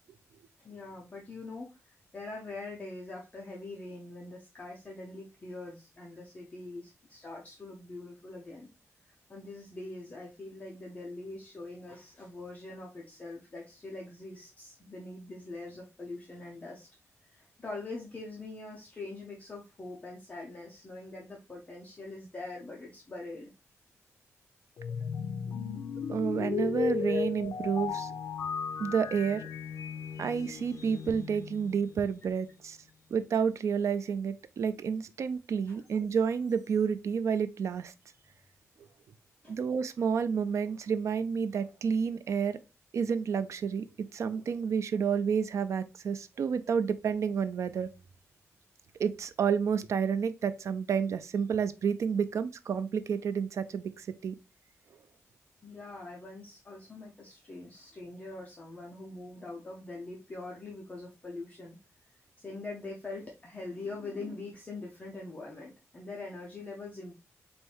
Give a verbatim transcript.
Yeah, but you know, there are rare days after heavy rain when the sky suddenly clears and the city s- starts to look beautiful again. On these days, I feel like the Delhi is showing us a version of itself that still exists beneath these layers of pollution and dust. It always gives me a strange mix of hope and sadness, knowing that the potential is there but it's buried. Uh, whenever rain improves the air, I see people taking deeper breaths without realizing it, like instantly enjoying the purity while it lasts. Those small moments remind me that clean air isn't luxury, it's something we should always have access to without depending on weather. It's almost ironic that sometimes as simple as breathing becomes complicated in such a big city. Yeah, I once also met a strange stranger or someone who moved out of Delhi purely because of pollution, saying that they felt healthier within weeks in different environment and their energy levels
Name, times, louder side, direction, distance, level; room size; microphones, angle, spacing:
voice 1, 0.6-8.7 9.1-16.9 17.2-23.5 27.1-27.2 35.7-35.8 39.4-39.5 55.6-61.8 62.1-67.1, left 2 dB, 25° left, 0.8 m, -43 dB
sound 1, 24.8-32.0, left 6 dB, 80° left, 0.5 m, -35 dB
voice 2, 26.1-28.1 28.8-29.5 30.2-32.8 33.1-37.9 39.5-42.6 42.9-43.8 44.1-47.9 49.0-54.4, right 6 dB, 70° right, 0.4 m, -30 dB
4.4 x 2.6 x 3.4 m
wide cardioid pair, 170°, 5 cm